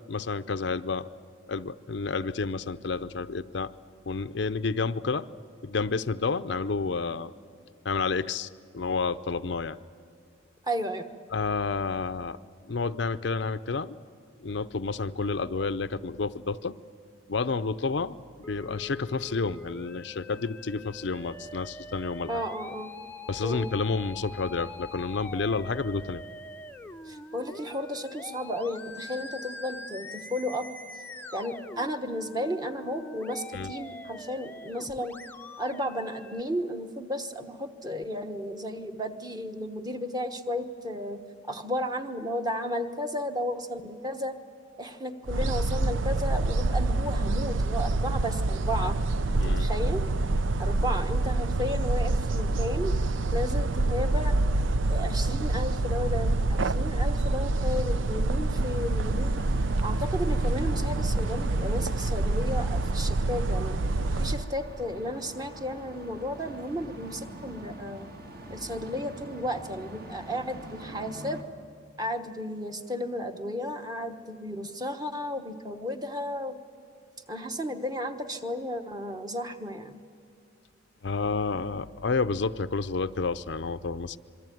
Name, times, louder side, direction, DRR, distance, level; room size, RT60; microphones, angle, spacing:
voice 1, 0.1-1.1 1.5-3.7 4.1-5.3 5.6-7.3 7.8-9.8 11.3-12.4 12.7-14.0 14.4-16.8 17.3-22.4 23.3-26.2 33.5-33.7 49.4-49.7 81.0-84.2, left 4 dB, 60° left, 13 dB, 0.6 m, -30 dB
voice 2, 10.6-11.1 22.3-22.9 23.4-23.7 27.1-30.7 31.3-35.2 35.6-41.2 41.5-44.3 44.8-49.0 49.3-50.0 50.6-52.9 53.3-54.3 54.9-59.3 59.8-63.8 64.2-68.1 68.5-71.4 72.0-76.5 77.3-80.0, left 1 dB, 20° right, 6 dB, 1.2 m, -33 dB
Musical instrument, 18.4-36.4, left 2 dB, 10° left, 0.6 m, -44 dB
sound 1, 45.3-64.5, right 2 dB, 75° right, 0.6 m, -26 dB
sound 2, 58.6-71.4, right 1 dB, 50° right, 2.2 m, -44 dB
26.5 x 23.0 x 9.3 m, 2.4 s
head